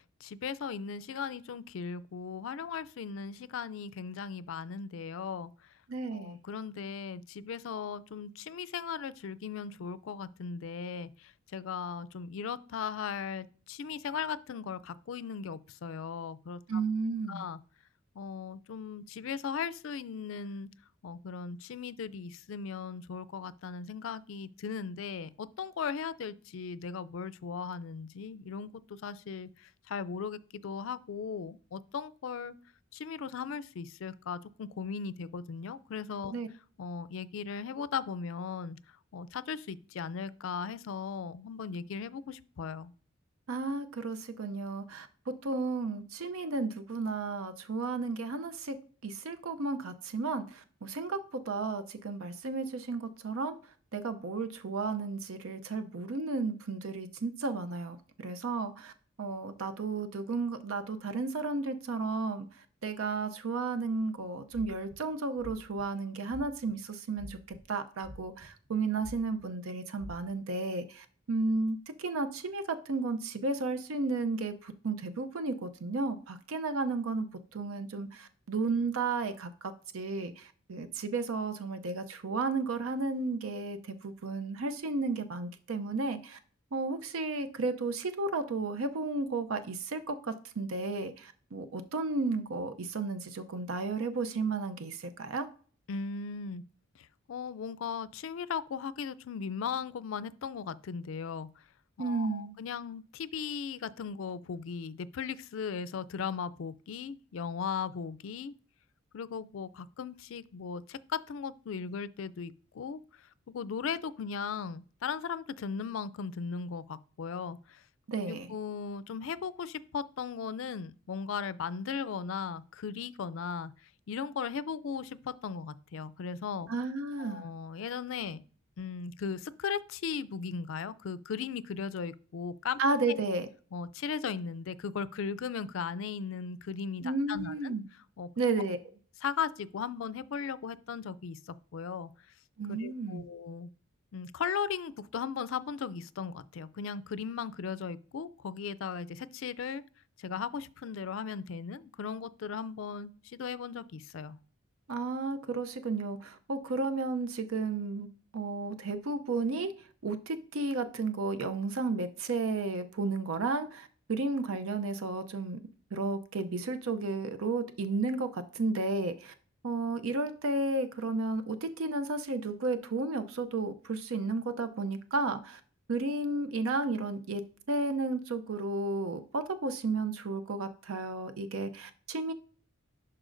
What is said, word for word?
집에서 있는 시간이 좀 길고 활용할 수 있는 시간이 굉장히 많은데요. 어 네. 그런데 집에서 좀 취미 생활을 즐기면 좋을 것 같은데 제가 좀 이렇다 할 취미 생활 같은 걸 갖고 있는 게 없어요. 그렇다 음. 보니까 어 좀 집에서 할 수 있는 어 그런 취미들이 있으면 좋을 것 같다는 생각이 드는데 어떤 걸 해야 될지 내가 뭘 좋아하는지 이런 것도 사실 잘 모르겠기도 하고 어떤 걸 취미로 삼을 수 있을까 조금 고민이 되거든요. 그래서 네. 어 얘기를 해 보다 보면 어 찾을 수 있지 않을까 해서 한번 얘기를 해 보고 싶어요. 아 그러시군요. 보통 취미는 누구나 좋아하는 게 하나씩 있을 것만 같지만 뭐 생각보다 지금 말씀해 주신 것처럼 내가 뭘 좋아하는지를 잘 모르는 분들이 진짜 많아요. 그래서 어 나도 누군가 나도 다른 사람들처럼 내가 좋아하는 거 좀 열정적으로 좋아하는 게 하나쯤 있었으면 좋겠다라고 고민하시는 분들이 참 많은데 음 특히나 취미 같은 건 집에서 할 수 있는 게 보통 대부분이거든요. 밖에 나가는 거는 보통은 좀 논다에 가깝지 그 집에서 정말 내가 좋아하는 걸 하는 게 대부분 할 수 있는 게 많기 때문에 어 혹시 그래도 시도라도 해본 거가 있을 것 같은데 뭐 어떤 거 있었는지 조금 나열해 보실 만한 게 있을까요? 음. 어 뭔가 취미라고 하기도 좀 민망한 것만 했던 것 같은데요. 어 음. 그냥 티비 같은 거 보기, 넷플릭스에서 드라마 보기, 영화 보기, 그리고 뭐 가끔씩 뭐 책 같은 것도 읽을 때도 있고, 그리고 노래도 그냥 다른 사람들 듣는 만큼 듣는 것 같고요. 네. 그리고 좀 해 보고 싶었던 거는 뭔가를 만들거나 그리거나 이런 걸 해 보고 싶었던 것 같아요. 그래서 아. 어 예전에 음 그 스크래치북인가요? 그 그림이 그려져 있고 아 까맣게 네네. 어 칠해져 있는데 그걸 긁으면 그 안에 있는 그림이 나타나는 음. 어 그거 네네. 사 가지고 한번 해 보려고 했던 적이 있었고요. 음. 그리고 음 컬러링 북도 한번 사본 적이 있었던 것 같아요. 그냥 그림만 그려져 있고 거기에다가 이제 색칠을 제가 하고 싶은 대로 하면 되는 그런 것들을 한번 시도해 본 적이 있어요. 아 그러시군요. 어 그러면 지금 어 대부분이 오티티 같은 거 영상 매체 보는 거랑 그림 관련해서 좀 그렇게 미술 쪽으로 있는 것 같은데 어 이럴 때 그러면 오티티는 사실 누구의 도움이 없어도 볼 수 있는 거다 보니까 그림이랑 이런 예체능 쪽으로 뻗어보시면 좋을 것 같아요. 이게 취미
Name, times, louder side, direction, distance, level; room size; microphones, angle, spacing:
voice 1, 0.2-5.5 6.1-16.8 17.3-17.6 18.2-20.7 21.0-32.6 32.9-36.3 36.8-38.8 39.1-42.9 95.9-96.6 97.3-101.5 102.0-108.5 109.1-113.0 113.5-117.8 118.3-123.7 124.1-126.7 127.2-128.4 128.8-132.8 133.1-133.2 133.7-137.7 138.2-138.3 139.2-142.1 142.7-143.7 144.1-149.8 150.2-154.4, left 6 dB, 70° left, 0.4 m, -37 dB
voice 2, 5.9-6.4 16.7-17.5 36.3-36.5 43.5-45.1 45.4-48.8 49.0-53.6 53.9-58.9 59.2-62.5 62.8-67.4 67.7-77.3 77.5-86.4 86.7-95.5 102.0-102.5 118.1-118.5 126.7-127.4 132.8-133.5 137.0-137.8 138.4-138.8 142.6-143.2 154.9-158.1 158.3-159.7 160.0-165.6 165.9-169.3 169.6-175.6 175.9-177.4 177.7-182.3, right 3 dB, 90° right, 0.6 m, -33 dB
sound 1, 64.5-65.0 65.4-65.8 66.3-66.7 67.2-67.6 68.0-68.7 69.0-69.4 70.0-70.1, left 1 dB, 40° right, 0.9 m, -46 dB
11.0 x 4.3 x 2.6 m
head